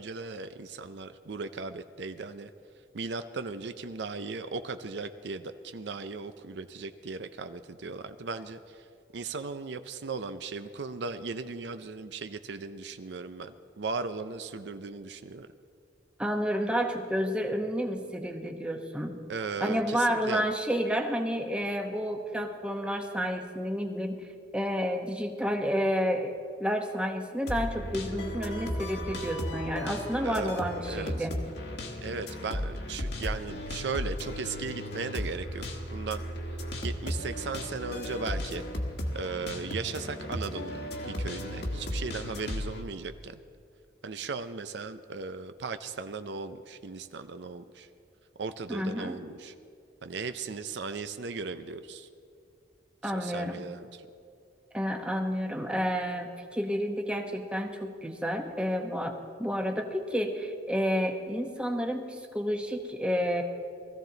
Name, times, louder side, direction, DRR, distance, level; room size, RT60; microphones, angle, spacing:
voice 1, 0.0-2.5 2.9-8.9 9.1-15.5 19.3-20.5 30.2-30.5 30.9-31.3 32.0-36.2 36.5-38.6 39.1-43.4 44.0-47.9 48.4-49.5 50.0-52.1 53.0-54.0, right 4 dB, 65° right, 10 dB, 0.5 m, -37 dB
voice 2, 16.2-19.2 19.6-24.3 24.5-26.3 26.6-31.3 48.7-49.2 53.0-53.6 54.7-63.4, equal, 5° right, 3 dB, 1.0 m, -30 dB
Bileda Lofe, 27.5-42.8, left 1 dB, 65° left, 1.5 m, -35 dB
20.5 x 14.5 x 4.0 m, 2.4 s
head